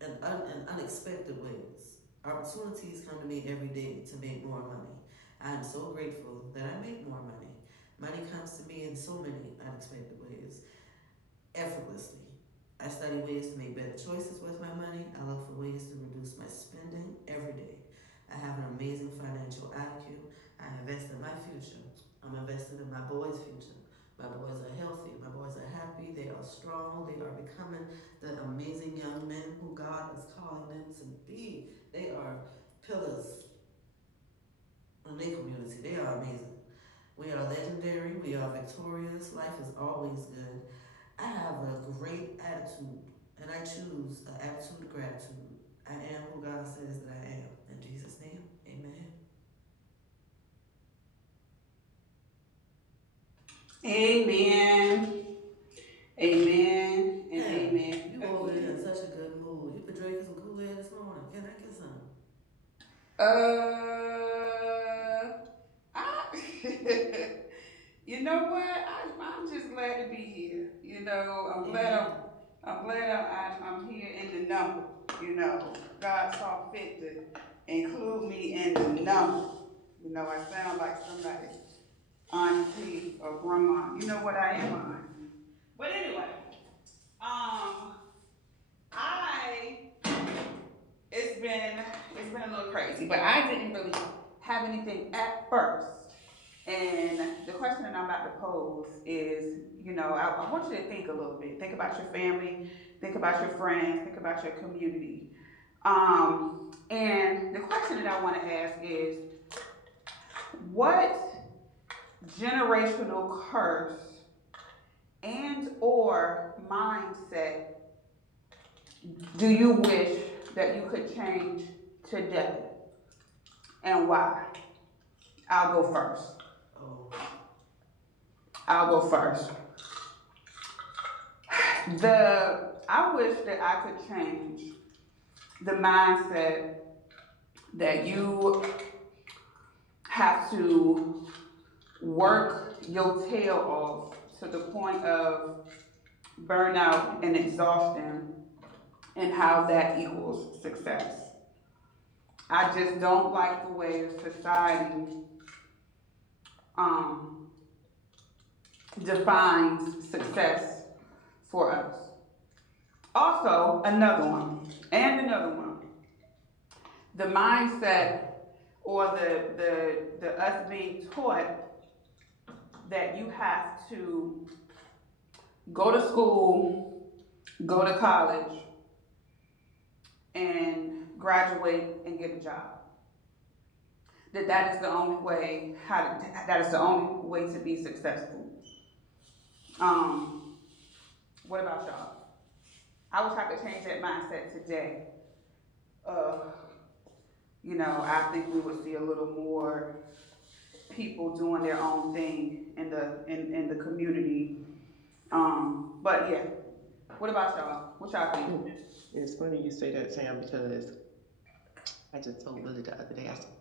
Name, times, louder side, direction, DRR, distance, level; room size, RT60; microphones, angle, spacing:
voice 1, 0.0-1.9 2.2-10.9 11.5-12.3 12.8-21.9 22.2-32.4 32.8-33.4 35.0-43.0 43.4-45.5 45.8-49.1 57.3-57.8 58.1-62.1 71.6-72.2 126.7-127.1, right 2 dB, 45° right, 1 dB, 1.3 m, -41 dB
voice 2, 53.8-55.2 55.8-58.7 63.2-65.3 65.9-67.8 68.1-72.1 72.6-79.6 80.0-81.5 82.3-85.3 85.8-86.5 87.2-88.0 88.9-89.8 90.0-90.6 91.1-94.0 94.4-95.7 96.4-105.2 105.8-106.4 106.9-109.1 109.5-109.7 110.1-111.4 111.9-113.9 114.5-114.7 115.2-117.6 119.0-121.7 122.0-122.7 123.8-124.5 125.5-126.3 127.1-127.3 128.7-130.1 130.5-131.1 131.5-132.6 132.9-134.5 135.6-136.6 137.7-138.9 140.1-141.4 142.0-144.0 144.3-145.4 145.7-145.8 146.4-148.2 148.6-148.8 149.2-151.1 152.5-155.1 155.5-155.6 156.8-157.3 158.9-159.8 160.1-160.6 161.5-161.9 163.1-165.8 166.8-168.1 168.8-171.5 172.5-174.3 175.7-176.7 177.6-178.6 180.3-182.7 184.3-188.7 189.7-190.3 190.9-191.1 191.4-192.1 193.1-195.0 196.0-196.7 197.6-199.9 200.5-204.6 205.3-205.8 206.0-206.4 207.1-208.5 211.8-211.9, right 1 dB, 5° right, -3 dB, 1.1 m, -29 dB
voice 3, 209.1-210.9 211.9-213.4, right 4 dB, 80° right, 6 dB, 0.5 m, -36 dB
7.3 x 3.4 x 4.2 m, 0.92 s
head